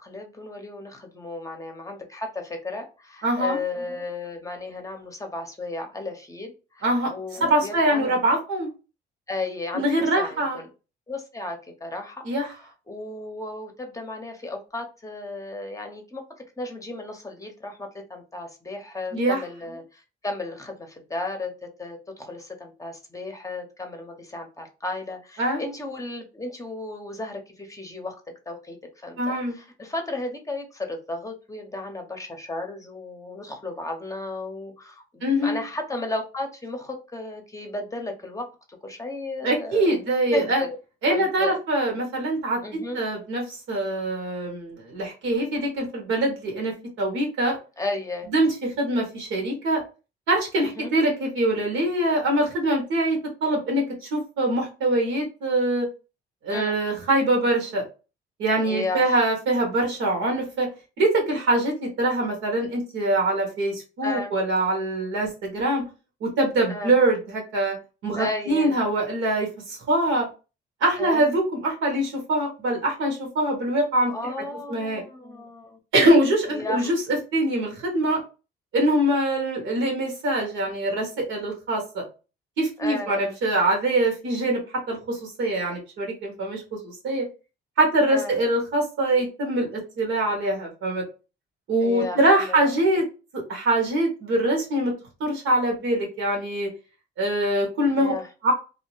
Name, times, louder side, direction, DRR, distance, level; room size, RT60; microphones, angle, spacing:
voice 1, 0.0-8.2 9.3-10.7 11.1-12.2 12.6-16.2 16.6-28.1 28.5-39.8 40.3-40.8 41.1-41.6 42.6-43.1 47.8-48.3 50.6-50.9 56.5-56.8 58.6-59.2 64.0-64.3 66.7-67.0 68.2-68.8 71.0-71.3 74.1-75.8 76.5-76.9 82.8-83.4 88.1-88.4 91.8-92.7 97.8-98.3, left 2 dB, 15° left, 3 dB, 0.7 m, -34 dB
voice 2, 3.2-3.6 6.8-7.1 7.4-8.7 9.7-10.6 12.2-12.5 19.1-19.4 25.4-25.6 29.2-29.5 35.2-35.6 39.4-40.6 41.0-42.6 42.9-47.6 48.3-49.8 50.3-55.9 56.4-57.8 58.4-60.7 61.0-65.8 66.2-67.7 68.0-70.3 70.8-74.1 74.7-75.0 75.9-77.0 77.3-78.2 78.7-82.0 82.6-84.6 84.9-87.2 87.8-91.0 91.7-93.0 93.3-94.9 95.2-96.7 97.2-98.1 98.4-98.5, right 1 dB, 85° right, 0 dB, 1.4 m, -23 dB
2.8 x 2.1 x 3.1 m, 0.32 s
cardioid pair, 90°, 20 cm